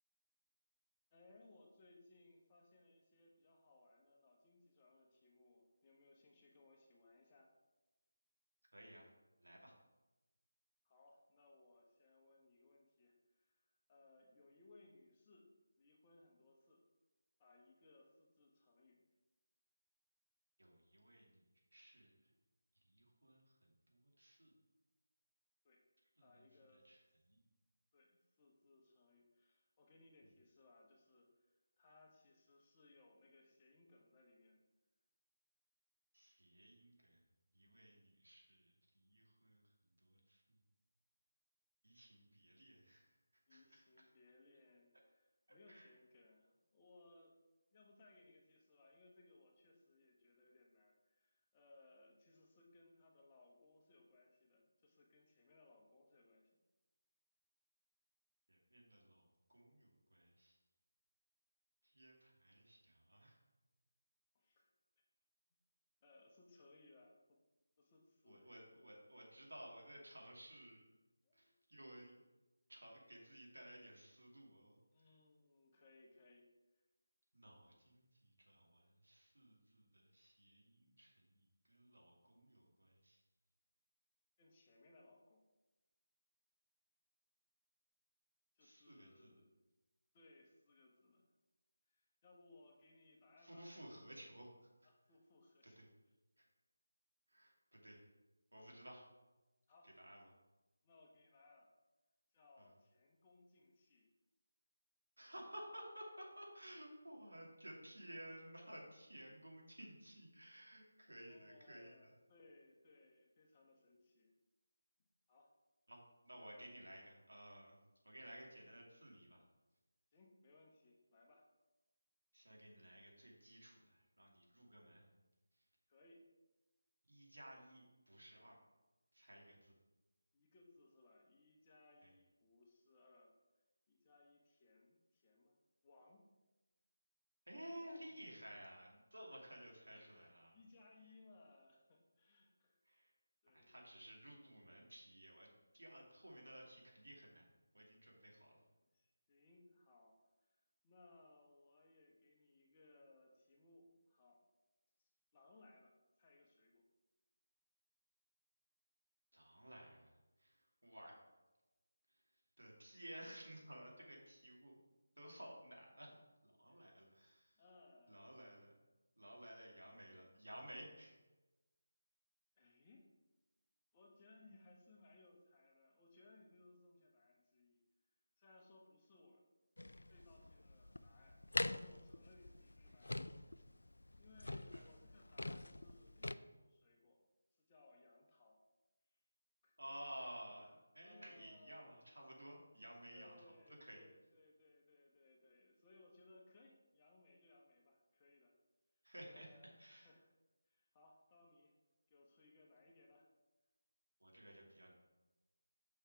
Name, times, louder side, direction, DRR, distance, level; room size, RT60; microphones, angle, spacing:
voice 1, 1.1-7.5 10.8-15.5 15.8-16.8 17.4-19.0 25.6-25.8 26.2-27.1 27.9-31.3 31.8-34.6 43.5-47.3 47.7-56.6 64.3-64.7 66.0-67.4 67.8-68.5 71.2-71.5 74.9-76.5 84.4-85.4 88.5-89.6 90.1-91.3 91.9-94.0 94.8-95.8 98.6-99.0 99.7-99.9 100.8-101.7 102.3-104.1 111.3-114.3 115.3-115.5 120.1-121.4 125.9-126.3 129.5-129.6 130.3-133.3 133.9-135.6 135.8-136.2 137.8-138.1 139.9-142.8 143.4-143.7 148.8-150.2 150.5-150.6 150.8-154.4 155.0-156.8 163.9-164.2 166.7-166.9 167.6-168.3 172.5-173.1 173.9-177.8 178.4-179.4 180.1-181.4 181.6-183.2 183.7-183.8 184.1-187.2 187.6-188.6 189.6-189.7 191.0-192.0 193.1-198.5 199.2-200.3 200.6-201.7 202.1-203.3, left 2 dB, 25° left, -1 dB, 1.2 m, -67 dB
voice 2, 8.7-9.1 9.4-9.7 20.6-21.4 21.7-22.1 22.8-24.5 26.2-26.4 26.7-27.0 27.3-27.4 36.1-37.2 37.5-39.6 40.0-40.4 41.8-43.2 43.5-44.1 45.7-45.9 58.5-60.6 61.8-63.4 68.3-70.8 71.3-72.2 72.7-74.8 77.3-83.2 88.6-89.3 93.4-94.7 95.6-95.9 96.4-96.5 97.3-98.1 98.5-99.0 99.8-100.3 102.6-102.7 105.2-112.1 115.9-117.8 118.0-119.4 122.3-125.1 127.1-128.6 129.1-129.7 132.0-132.1 137.5-140.6 142.9-143.1 143.5-145.5 145.7-147.5 147.7-148.6 159.3-160.1 160.4-161.1 162.6-164.8 165.2-166.1 166.4-167.6 168.1-168.7 169.2-171.2 184.7-184.9 189.8-194.0 199.0-199.5 199.8-200.1 204.2-204.9, equal, 85° right, -2 dB, 2.4 m, -56 dB
sound 1, 179.8-186.3, left 2 dB, 75° left, 0.3 m, -45 dB
6.3 x 5.9 x 4.6 m, 1.1 s
figure-of-eight pair, 160°, 0 cm